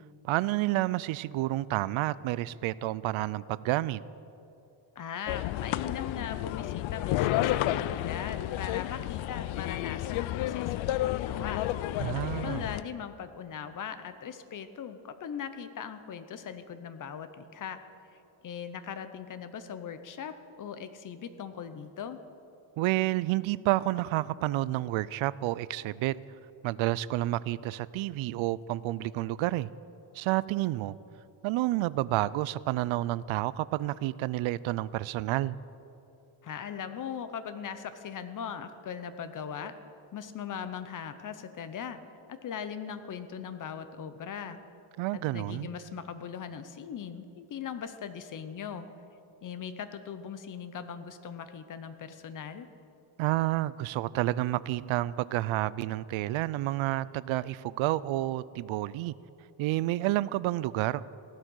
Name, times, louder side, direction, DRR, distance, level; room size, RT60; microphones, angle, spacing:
voice 1, 0.2-4.0 12.0-12.6 22.8-26.2 26.6-29.7 30.1-31.0 31.4-35.6 45.0-45.7 53.2-59.1 59.6-61.0, right 16 dB, 80° right, 19 dB, 0.5 m, -29 dB
voice 2, 5.0-11.6 12.1-17.8 18.4-22.2 36.4-39.7 40.1-42.0 42.3-44.6 45.3-48.9 49.4-52.7, left 8 dB, 40° left, 11 dB, 0.8 m, -39 dB
sound 1, 5.3-12.8, left 14 dB, 80° left, 0.6 m, -31 dB
16.0 x 12.0 x 6.3 m, 2.8 s
cardioid pair, 170°, 47 cm